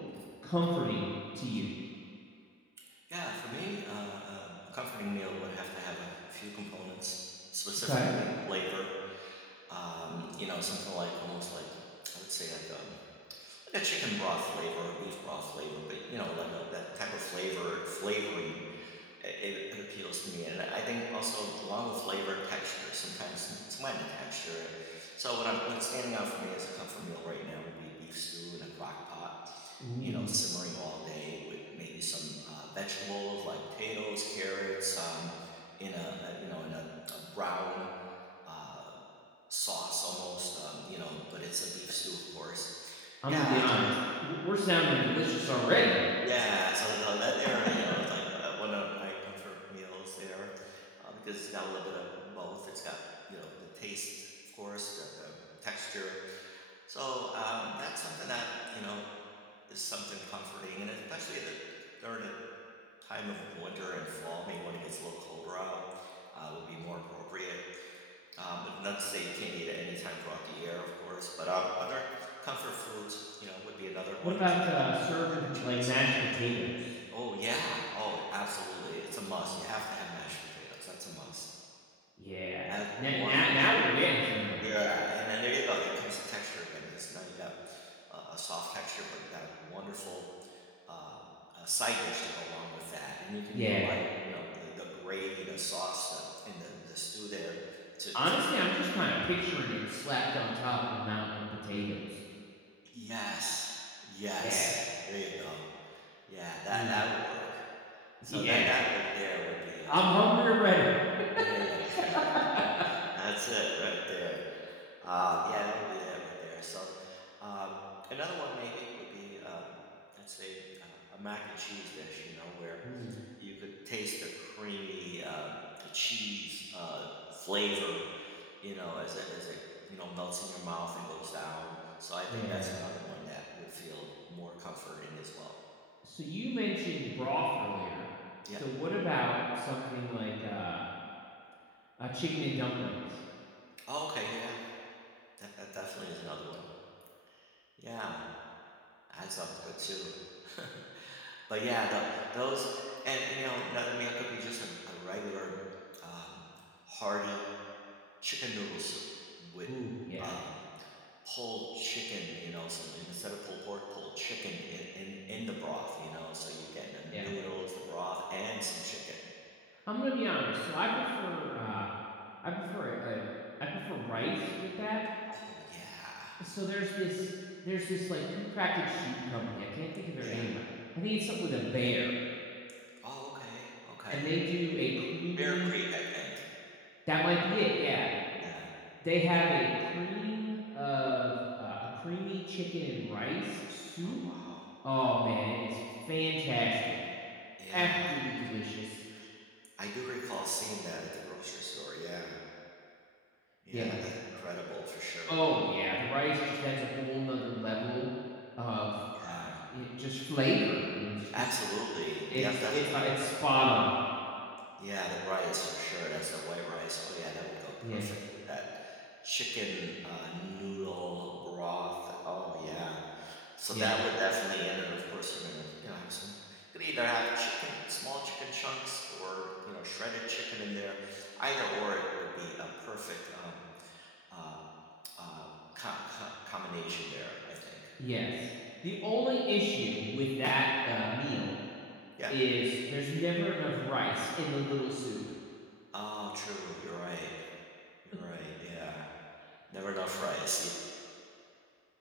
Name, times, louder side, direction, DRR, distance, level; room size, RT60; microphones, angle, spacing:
voice 1, 0.4-1.7 7.8-8.1 29.8-30.3 43.2-43.9 44.2-46.0 74.2-77.0 82.2-82.7 83.0-84.7 93.5-93.9 98.1-102.2 104.4-104.7 106.7-106.9 108.3-108.7 109.9-110.8 112.7-112.8 122.8-123.1 132.3-132.7 136.0-138.1 138.6-140.8 142.0-143.2 159.7-160.3 167.1-167.3 169.9-171.9 172.4-173.2 173.6-175.0 176.4-177.3 177.6-180.6 180.9-182.1 184.1-185.7 187.1-188.1 189.0-194.2 194.8-195.8 196.1-197.0 197.7-199.0 203.7-204.0 205.3-208.1 208.6-211.3 212.3-212.4 212.7-214.0 217.8-218.0 223.7-223.9 238.0-238.5 238.8-241.6 242.3-245.2, equal, 10° left, -6 dB, 0.9 m, -32 dB
voice 2, 2.9-7.1 7.5-13.0 13.3-39.0 39.5-43.9 46.2-53.0 53.3-54.3 54.5-59.0 59.7-61.5 62.0-62.3 63.0-68.1 68.3-74.6 75.5-75.9 77.1-81.5 82.7-83.6 84.6-91.2 91.5-98.3 102.9-110.0 111.4-112.3 112.9-117.8 118.1-119.6 120.2-129.6 129.9-135.5 138.4-138.6 143.9-144.6 145.4-146.6 147.3-148.2 149.1-150.1 150.4-155.6 156.0-156.4 156.9-157.4 158.2-159.0 159.4-159.7 160.2-161.0 161.2-169.2 175.3-176.4 180.2-180.5 183.0-184.3 185.4-186.5 188.3-188.7 194.0-194.6 197.6-198.1 199.1-199.3 199.8-202.4 203.7-205.4 209.1-209.6 211.3-213.1 214.8-218.2 218.5-234.6 235.2-235.5 235.7-238.0 242.2-242.3 245.9-247.5 248.1-249.1 249.4-250.7, right 1 dB, 15° right, -3 dB, 1.0 m, -39 dB
9.8 x 5.0 x 4.5 m, 2.5 s
head